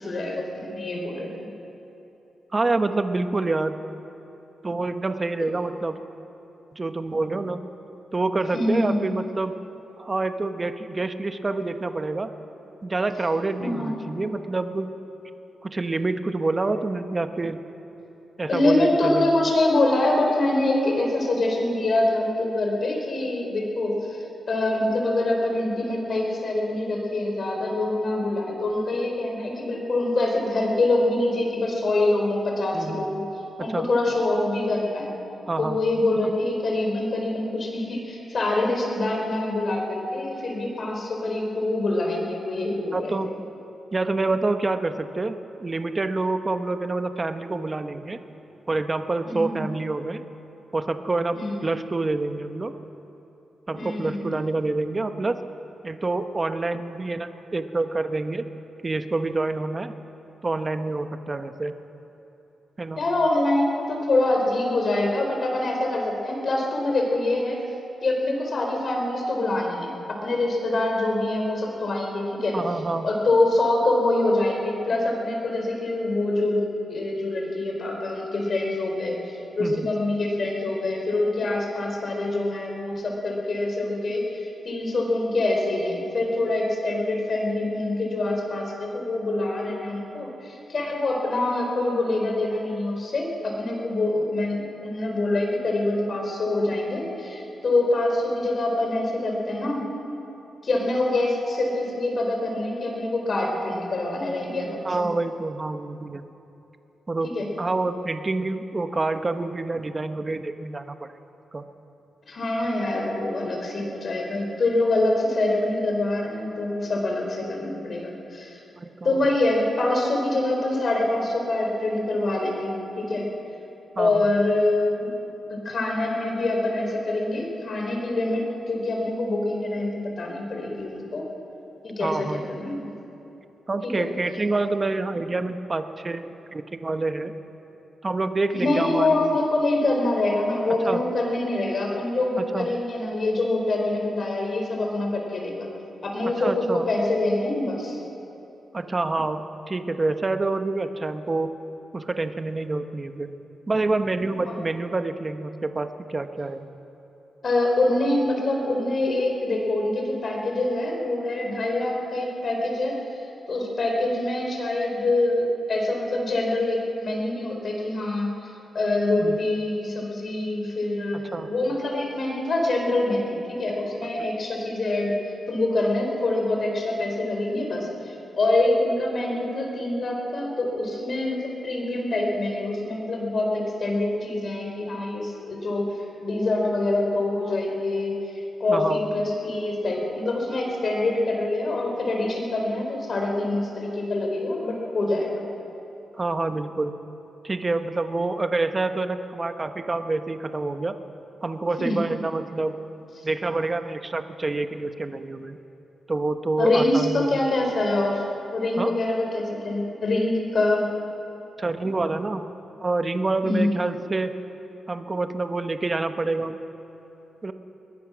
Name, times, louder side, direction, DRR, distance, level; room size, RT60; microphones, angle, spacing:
voice 1, 0.0-1.3 8.5-9.1 13.6-14.0 18.5-33.2 33.6-35.1 35.6-43.2 49.2-49.6 51.3-51.6 53.7-54.3 63.0-67.6 68.0-72.6 73.0-99.9 100.6-105.1 107.2-107.5 112.3-118.6 119.0-123.3 124.0-125.2 125.5-131.2 131.8-132.9 133.8-134.1 138.5-145.7 146.0-148.0 154.5-154.6 157.4-163.0 163.5-168.3 168.7-175.2 175.5-188.3 188.6-195.4 201.8-202.0 206.6-208.2 208.5-210.9 213.4-213.7, left 2 dB, 45° left, 0 dB, 4.4 m, -25 dB
voice 2, 2.5-3.8 4.6-6.0 6.7-7.6 8.1-9.6 10.0-12.3 12.8-14.9 15.6-17.6 18.4-19.3 32.7-33.1 33.6-33.9 35.5-35.8 36.2-36.3 42.9-43.3 43.9-48.2 48.7-50.2 50.7-52.7 53.7-55.4 55.8-58.4 58.8-59.9 60.4-61.7 62.8-63.0 72.5-73.1 79.6-79.9 104.8-106.3 107.1-107.3 107.6-111.0 111.5-111.6 118.8-118.9 124.0-124.3 132.0-132.4 133.7-137.3 138.0-139.3 140.8-141.0 142.4-142.7 146.4-146.8 148.7-151.5 151.9-153.3 153.7-156.7 169.2-169.4 171.1-171.5 188.7-189.0 196.2-196.9 197.4-200.9 201.4-202.8 203.2-205.6 206.1-207.2 208.8-208.9 211.6-212.4 212.8-214.3 214.9-216.6 217.4-217.5, right 3 dB, 25° right, 8 dB, 1.0 m, -27 dB
21.5 x 19.0 x 6.3 m, 3.0 s
wide cardioid pair, 120°, 0 cm